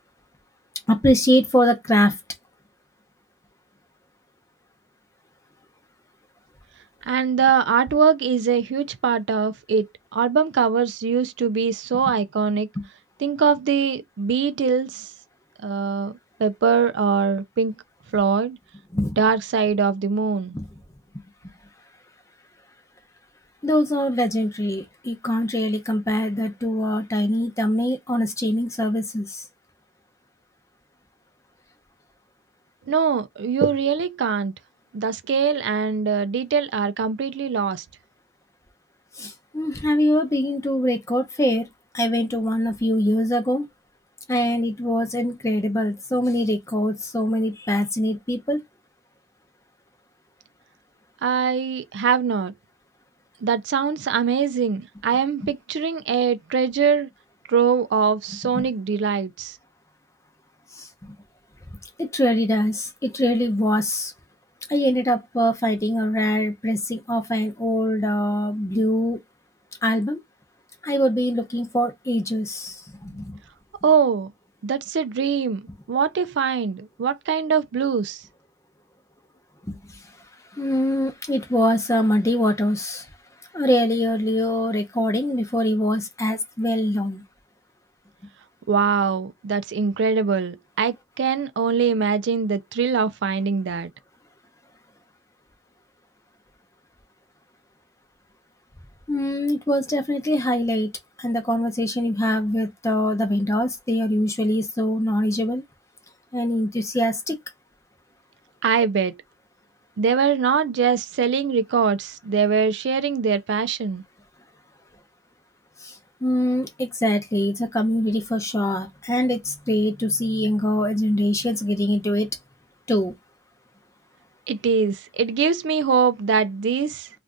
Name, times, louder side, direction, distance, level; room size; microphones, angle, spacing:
voice 1, 0.9-2.2 12.8-12.9 18.9-19.2 20.5-20.7 23.6-29.4 39.2-41.7 41.9-43.7 44.3-48.6 58.4-58.7 60.8-61.1 62.0-64.1 64.7-69.2 69.8-70.2 70.8-73.4 79.7-79.8 80.6-83.1 83.5-87.2 99.1-100.9 101.2-105.6 106.3-107.4 115.8-116.0 116.2-122.3 122.9-123.1, equal, 15° left, 0.6 m, -23 dB
voice 2, 7.1-12.7 13.2-15.1 15.6-16.1 16.4-17.7 18.1-18.6 19.2-20.6 32.9-34.5 34.9-37.8 51.2-52.5 53.4-57.1 57.5-59.5 73.8-74.3 74.6-75.6 75.9-78.2 88.7-93.9 108.6-109.1 110.0-114.0 124.5-127.1, right 6 dB, 70° right, 0.4 m, -22 dB
2.6 x 2.4 x 3.4 m
head